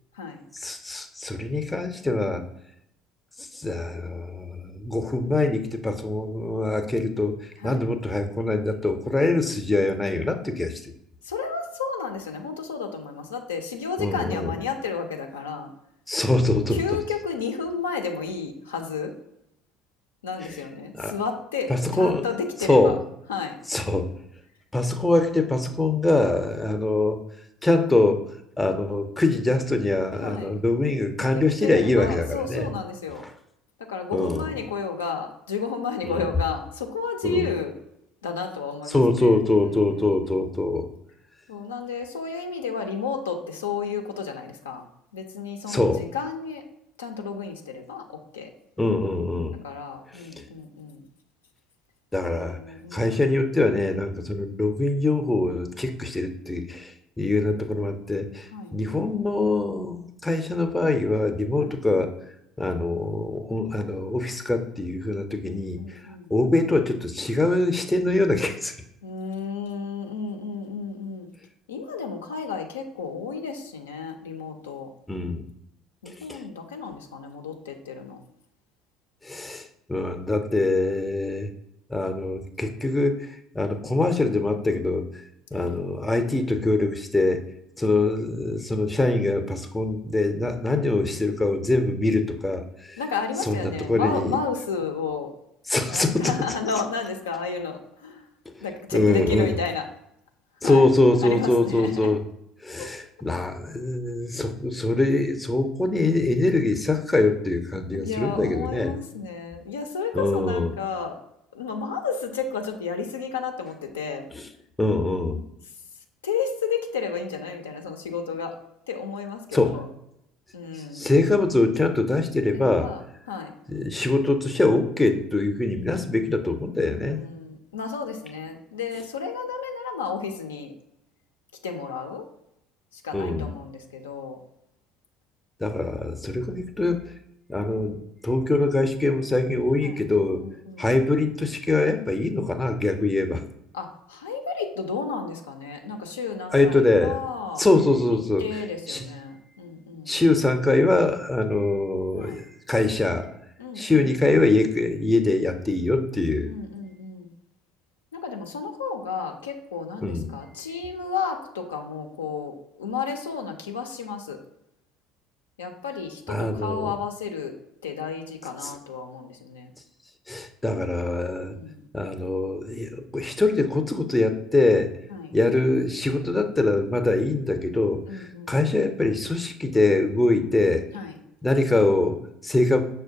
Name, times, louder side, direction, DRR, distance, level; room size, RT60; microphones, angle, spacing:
voice 1, 0.5-2.4 3.4-7.4 7.6-10.9 14.0-14.5 16.1-16.8 21.0-21.1 21.7-22.2 22.7-23.0 23.7-24.1 24.7-27.2 27.6-28.2 28.6-32.7 34.1-34.5 36.0-36.3 37.2-37.5 38.9-40.9 45.7-46.0 48.8-49.6 52.1-52.6 52.9-62.1 62.6-65.8 66.3-68.7 75.1-75.4 76.1-76.4 79.2-81.5 81.9-85.1 85.5-87.4 87.8-93.0 93.4-94.3 95.7-96.3 98.9-99.5 100.6-102.2 102.6-108.9 110.1-110.8 114.3-114.4 114.8-115.4 119.5-119.8 120.9-122.9 123.7-127.2 133.1-133.5 135.6-137.1 137.5-140.4 140.8-143.4 146.5-147.2 147.6-148.5 148.9-149.0 150.1-153.3 153.8-156.5 160.0-160.3 166.3-166.9 168.6-168.8 170.3-171.6 171.9-174.9 175.3-180.8 181.4-182.8, left 2 dB, 15° left, 7 dB, 0.5 m, -23 dB
voice 2, 11.2-15.7 16.7-19.1 20.2-23.0 23.3-23.6 30.2-30.6 31.2-33.2 33.9-37.7 38.2-39.3 40.0-40.4 41.5-44.8 45.1-46.6 47.0-48.0 48.3-48.5 49.6-51.0 52.2-53.1 58.5-58.7 61.6-61.7 65.5-66.3 69.0-71.3 71.7-74.9 76.0-78.2 85.5-85.8 93.0-95.3 95.9-98.3 98.6-99.9 100.6-100.8 101.2-102.1 102.8-102.9 107.9-111.2 111.5-114.3 116.2-118.6 118.9-119.9 120.5-121.1 122.5-123.0 123.3-123.5 126.9-130.7 131.6-132.3 132.9-134.4 139.8-140.0 140.4-140.9 143.7-147.6 148.4-150.2 152.2-152.4 153.6-154.5 156.4-157.3 158.2-164.4 165.6-167.5 167.8-169.7 171.5-171.9 175.1-175.3 178.1-178.7 180.9-181.2, left 5 dB, 85° left, 4 dB, 0.3 m, -32 dB
6.0 x 2.2 x 2.5 m, 0.79 s
hypercardioid pair, 60°, 0 cm